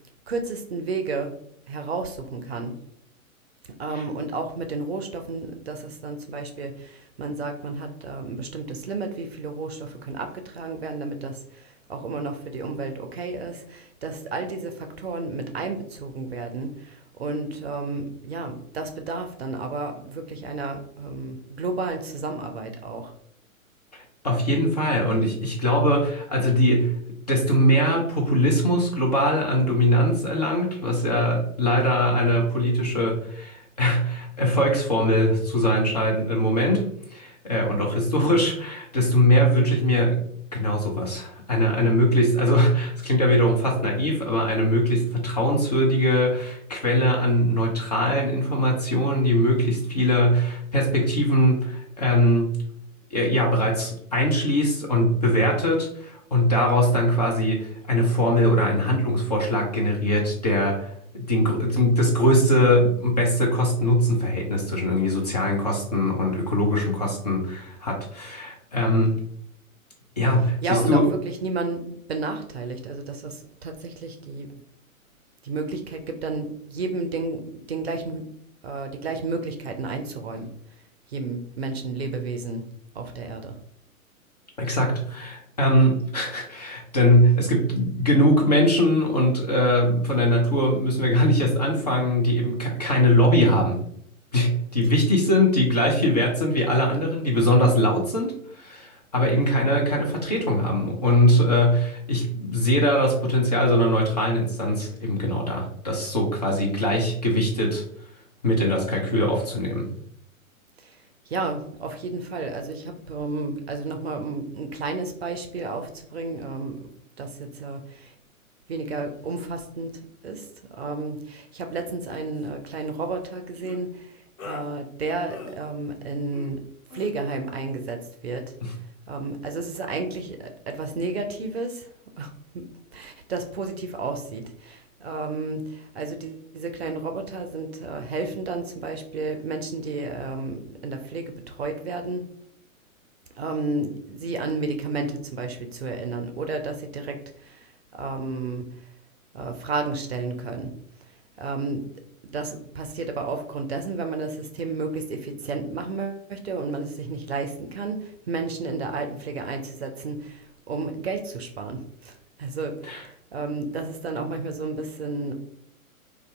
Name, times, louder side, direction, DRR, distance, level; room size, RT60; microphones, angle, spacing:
voice 1, 0.3-1.4 1.7-2.8 3.8-23.1 70.4-74.6 75.4-78.3 78.6-80.5 81.1-82.6 82.9-83.6 94.8-95.0 110.8-116.9 117.2-118.1 118.7-120.5 120.8-126.6 126.9-128.5 129.1-131.9 132.2-142.3 143.4-147.7 148.0-148.9 149.3-150.7 151.4-151.9 152.2-165.3, right 3 dB, 50° right, 6 dB, 0.5 m, -32 dB
voice 2, 24.2-27.0 27.3-40.3 40.5-52.6 53.1-69.2 70.2-71.1 84.6-93.8 94.3-107.8 108.4-109.9 128.6-128.7 162.8-163.0, equal, 30° left, -1 dB, 0.4 m, -21 dB
sound 1, 121.7-121.8 122.1-122.5 123.6-123.8 124.4-124.7 125.3-125.6 126.3-126.6 126.9-127.1, left 4 dB, 75° left, 0.7 m, -40 dB
2.6 x 2.3 x 3.2 m, 0.67 s
figure-of-eight pair, 120°, 42 cm